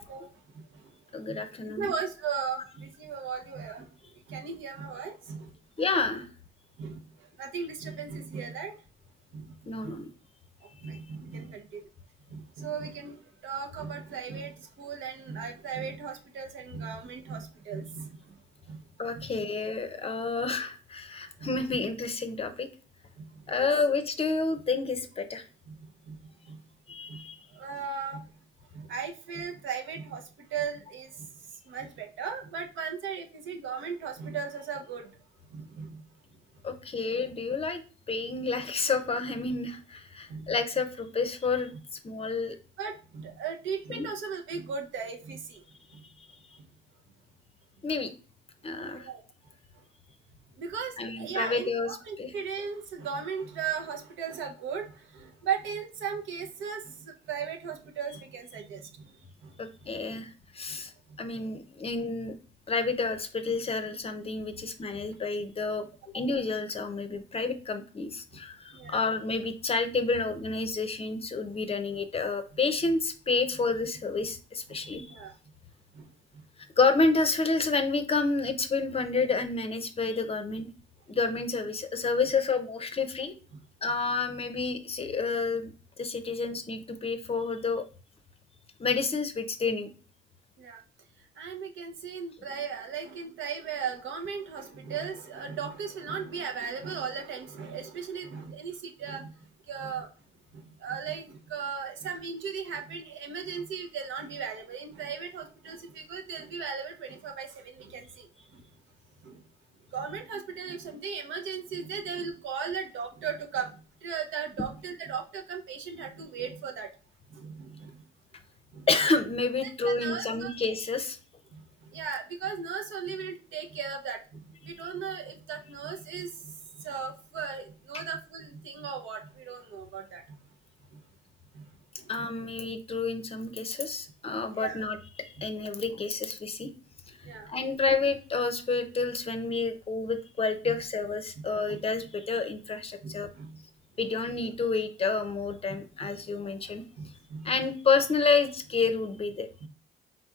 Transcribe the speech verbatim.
Uh, Good My afternoon. voice uh, reaching my volume. Uh, can you hear my voice? Yeah. Nothing disturbance is here, right? No, no, no. Oh, fine. We can continue. So we can talk about private school and uh, private hospitals and government hospitals. Okay. Uh, maybe interesting topic. Uh, Yes. which do you think is better? Uh, I feel private hospital is much better, but one side if you see government hospitals also are good. Okay. Do you like paying lakhs of, uh, I mean, lakhs of rupees for small But uh, treatment thing? also will be good there if you see. Maybe. Uh, Because I mean, yeah, private in some hospital. incidents government uh, hospitals are good, but in some cases private hospitals we can suggest. Okay. I mean, in private hospitals are something which is managed by the individuals or maybe private companies Yeah. or maybe charitable organizations would be running it. Uh, patients pay for the service, especially. Yeah. Government hospitals, when we come, it's been funded and managed by the government. Government service services are mostly free. Uh, maybe ci- uh, the citizens need to pay for the medicines which they need. Yeah, and we can see in pri- like in private uh, government hospitals, uh, doctors will not be available all the times, especially any city. Uh, uh, uh, like uh, some injury happened, emergency they'll not be available. In private hospitals, if you go, they'll be available twenty-four by seven. We can see. Government hospital, if something emergency is there, they will call the doctor to come. Uh, The doctor, the doctor come, patient had to wait for that. Maybe Then true the in nurse some will, cases. yeah, because nurse only will take care of that. We don't know if that nurse is uh, f- know the full thing or what. We don't know about that. Um, maybe true in some cases, uh, but Yeah, not in every cases we see. yeah, And private hospitals, when we go with quality of service, uh, it has better infrastructure. We don't need to wait uh, more time, as you mentioned, and personalized care would be there.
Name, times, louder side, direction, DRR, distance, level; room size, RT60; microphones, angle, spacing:
voice 1, 0.5-0.9 1.3-3.9 4.3-5.5 5.8-5.9 6.8-7.0 7.4-8.8 9.3-9.5 9.8-10.0 10.6-11.8 12.3-18.3 18.7-18.8 19.1-19.5 21.4-21.5 23.2-23.7 25.7-26.6 27.1-27.2 27.5-28.3 28.7-31.3 31.6-35.2 35.5-36.0 40.3-40.5 42.8-45.6 45.9-46.0 48.9-49.2 50.6-59.1 59.4-59.9 60.7-60.8 61.1-61.2 68.7-69.0 74.7-75.4 75.9-76.0 76.3-76.4 90.6-90.8 91.4-99.3 99.7-100.1 100.5-108.3 108.5-108.6 109.2-109.4 109.9-116.9 117.3-118.0 118.7-118.9 119.8-120.5 121.5-121.6 121.9-130.5 130.9-131.0 131.5-131.7 132.0-132.3 134.5-134.8 135.4-135.5 137.2-137.5 140.6-140.8 141.4-141.8 143.0-143.6 146.0-146.1 147.0-147.5 149.6-149.7, right 6 dB, 80° right, 3 dB, 0.8 m, -37 dB
voice 2, 1.1-1.9 5.8-6.3 9.7-10.1 19.0-22.7 23.5-25.4 26.9-27.4 36.6-37.8 38.1-41.7 42.0-42.6 43.9-44.1 47.8-48.1 48.6-49.1 51.0-51.9 52.2-52.3 59.6-60.9 61.2-62.4 62.7-65.9 66.1-75.2 76.8-80.7 81.1-83.3 83.8-87.8 88.8-89.9 118.9-121.2 127.9-128.0 132.1-136.7 137.5-143.3 144.0-146.8 147.4-149.5, left 4 dB, 30° left, 9 dB, 0.6 m, -29 dB
4.2 x 3.9 x 2.4 m, 0.36 s
cardioid pair, 90°, 20 cm